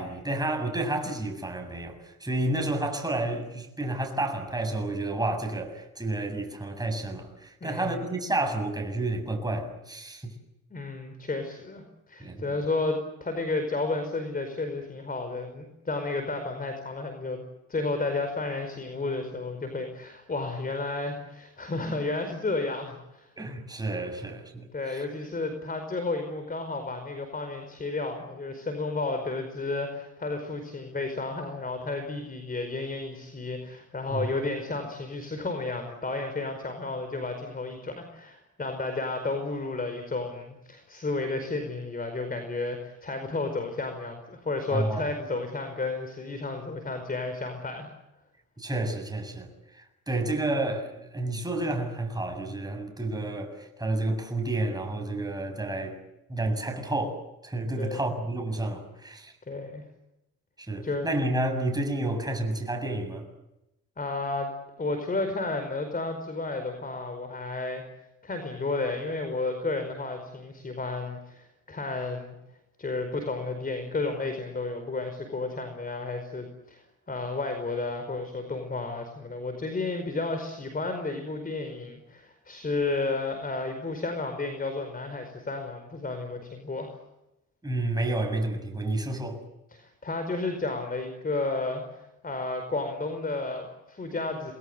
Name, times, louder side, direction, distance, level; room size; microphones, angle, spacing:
voice 1, 0.0-10.3 12.2-12.6 23.4-25.0 34.1-34.3 44.7-45.0 48.6-56.0 56.3-59.3 60.6-63.2 87.6-89.4, right 2 dB, 15° right, 7.4 m, -30 dB
voice 2, 7.6-8.0 10.7-17.4 17.7-23.3 24.7-47.9 57.8-58.1 59.5-59.8 60.8-61.1 64.0-64.5 64.8-67.8 68.2-72.3 72.8-76.8 77.1-86.9 89.7-94.5, left 3 dB, 30° left, 4.9 m, -32 dB
29.0 x 21.0 x 8.0 m
cardioid pair, 90°, 30 cm